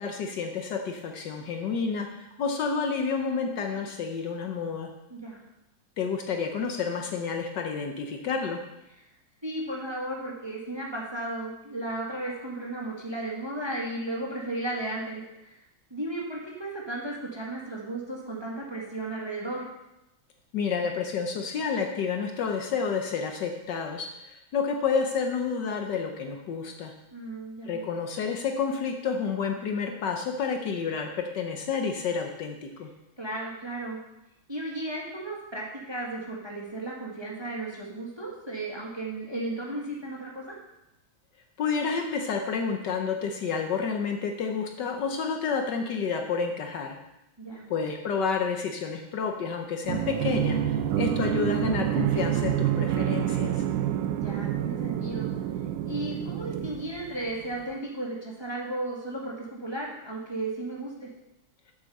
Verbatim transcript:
si sientes satisfacción genuina o solo alivio momentáneo al seguir una moda. Ya. ¿Te gustaría conocer más señales para identificarlo? Sí, por favor, porque sí me ha pasado. La otra vez compré una mochila de moda y luego preferí la de antes. Dime, ¿por qué cuesta tanto escuchar nuestros gustos con tanta presión alrededor? Mira, la presión social activa nuestro deseo de ser aceptados, lo que puede hacernos dudar de lo que nos gusta. Mm, Reconocer ese conflicto es un buen primer paso para equilibrar pertenecer y ser auténtico. Claro, claro. Y oye, ¿hay algunas prácticas de fortalecer la confianza de nuestros gustos, eh, aunque el entorno insista en otra cosa? Pudieras empezar preguntándote si algo realmente te gusta o solo te da tranquilidad por encajar. Ya. Puedes probar decisiones propias, aunque sean pequeñas. Esto ayuda a ganar confianza en tus preferencias. Ya, tiene sentido. ¿Y cómo distinguir entre ser auténtico y rechazar algo solo porque es popular, aunque sí me guste?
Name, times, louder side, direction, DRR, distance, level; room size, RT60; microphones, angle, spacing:
voice 1, 0.0-2.1 2.4-4.9 6.0-8.6 20.5-26.9 27.7-31.1 31.3-32.9 41.6-47.0 47.7-53.6, left 5 dB, 65° left, 4 dB, 1.4 m, -30 dB
voice 2, 5.1-5.4 9.4-15.6 15.9-19.7 27.1-27.9 33.2-34.0 34.5-40.5 47.4-47.6 54.1-55.3 55.8-61.1, right 1 dB, 15° right, -2 dB, 1.3 m, -34 dB
sound 1, 49.8-57.4, right 11 dB, 80° right, 0.9 m, -28 dB
7.3 x 6.9 x 6.4 m, 0.91 s
omnidirectional pair, 2.2 m